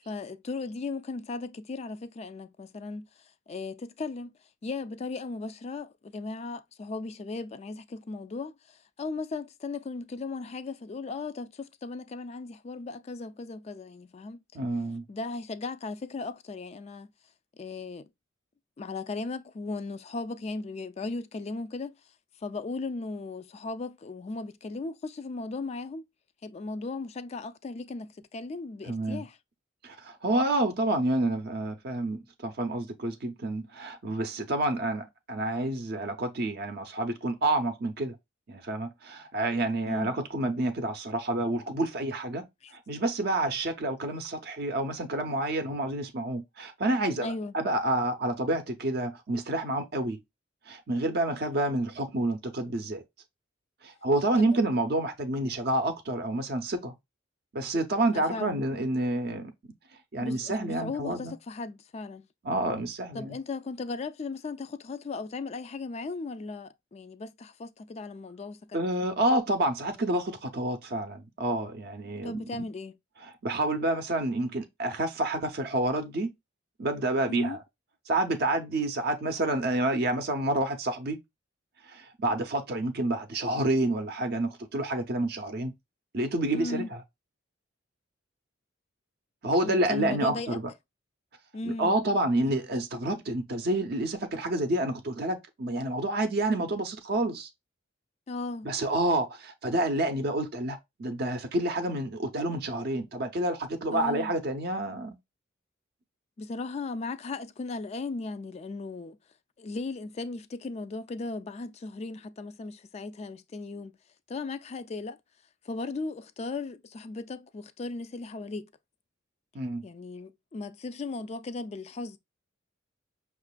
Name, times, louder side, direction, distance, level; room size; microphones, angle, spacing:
voice 1, 0.1-4.3 4.6-14.4 15.1-17.1 17.6-18.1 18.8-21.9 22.4-26.0 26.4-29.4 39.9-40.2 42.6-42.7 47.2-47.6 54.4-54.5 58.1-58.6 60.2-62.3 63.1-68.8 72.2-73.0 77.3-77.6 86.5-86.9 89.6-90.6 91.5-92.0 98.3-98.7 103.9-104.3 106.4-109.2 109.6-114.0 114.3-115.2 115.6-118.7 119.8-122.2, left 3 dB, 35° left, 0.3 m, -37 dB
voice 2, 14.5-15.0 28.8-29.2 29.8-38.2 38.5-42.4 42.7-50.2 50.7-53.0 53.8-56.9 57.5-59.5 60.1-61.3 62.4-63.4 68.7-72.6 73.4-76.3 76.8-77.6 78.1-81.2 81.9-85.7 86.1-87.0 89.4-90.6 91.6-97.5 98.6-105.2 119.5-119.8, right 1 dB, 50° right, 0.6 m, -29 dB
5.7 x 2.4 x 2.2 m
head